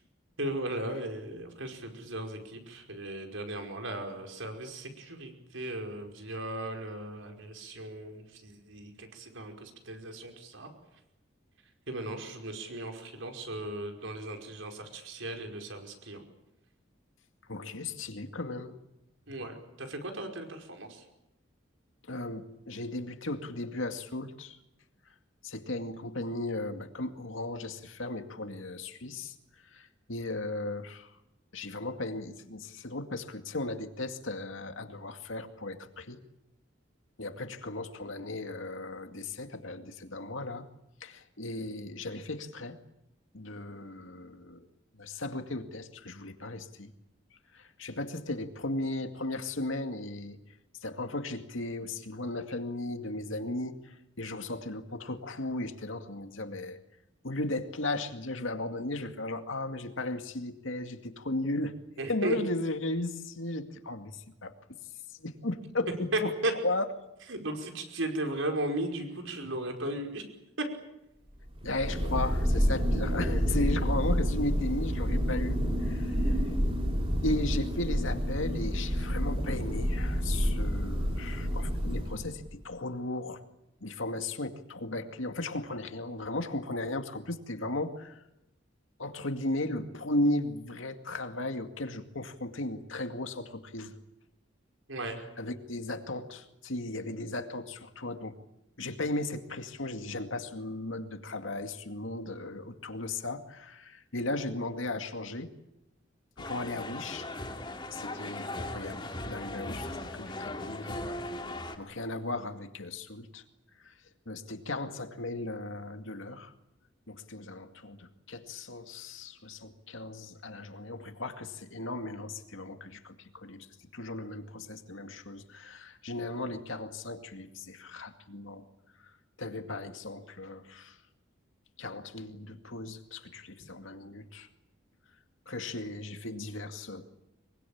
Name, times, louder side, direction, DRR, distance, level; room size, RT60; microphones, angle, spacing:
voice 1, 0.4-10.7 11.9-16.2 19.3-21.0 62.0-62.4 66.1-66.5 67.3-70.2 70.6-70.7 94.9-95.2, right 1 dB, 75° right, 4 dB, 5.3 m, -36 dB
voice 2, 17.5-18.8 22.1-24.6 25.4-29.3 29.7-31.1 31.5-36.2 37.2-40.7 41.0-42.8 43.3-44.7 45.0-46.9 47.5-50.4 50.8-53.8 54.2-56.8 57.2-61.7 62.1-64.5 65.2-66.3 66.6-66.8 71.6-76.4 77.2-83.4 83.8-88.2 89.0-93.9 95.4-98.4 98.8-105.5 106.4-107.3 107.9-111.1 111.8-113.4 113.8-113.9 114.3-116.5 117.1-123.7 123.9-128.6 129.4-131.0 131.8-134.5 135.5-137.0, left 2 dB, 75° left, 7 dB, 2.3 m, -36 dB
Thunder, 71.5-82.5, equal, 30° right, 6.9 m, -29 dB
sound 1, 106.4-111.8, left 2 dB, 25° left, 2.6 m, -38 dB
24.5 x 23.0 x 8.7 m, 0.88 s
head